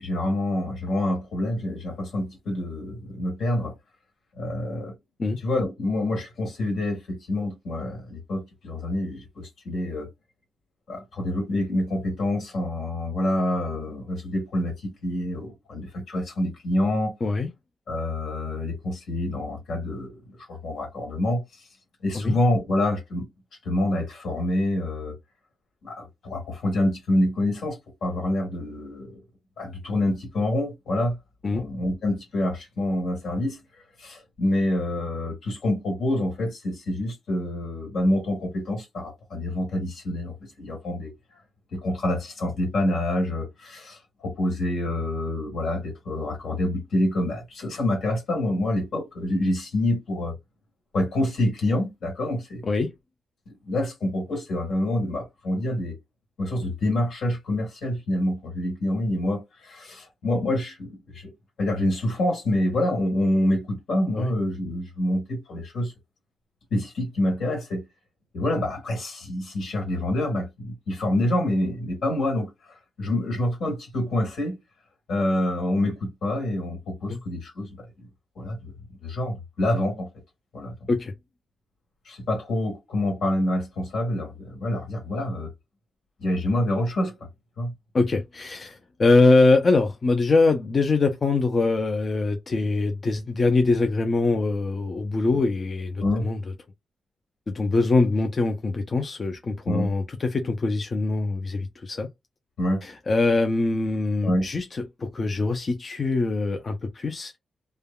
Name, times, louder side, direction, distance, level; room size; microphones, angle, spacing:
voice 1, 0.0-3.7 4.4-4.9 5.4-10.1 10.9-17.1 17.9-21.6 22.0-23.3 23.6-25.2 25.8-29.2 29.6-31.2 31.5-41.1 41.7-50.3 50.9-52.6 53.6-56.0 56.4-61.3 61.6-65.9 66.7-67.8 68.3-72.5 73.0-74.6 75.1-78.1 78.4-78.7 79.0-80.1 80.5-80.7 82.1-85.5 86.2-87.2 87.6-87.7 96.0-96.3 99.7-99.9 102.6-102.8 104.2-104.5, left 1 dB, 75° left, 1.8 m, -27 dB
voice 2, 87.9-96.4 97.5-102.1 102.8-107.4, left 3 dB, 35° left, 0.5 m, -23 dB
3.3 x 2.1 x 2.3 m
wide cardioid pair, 125°, 0 cm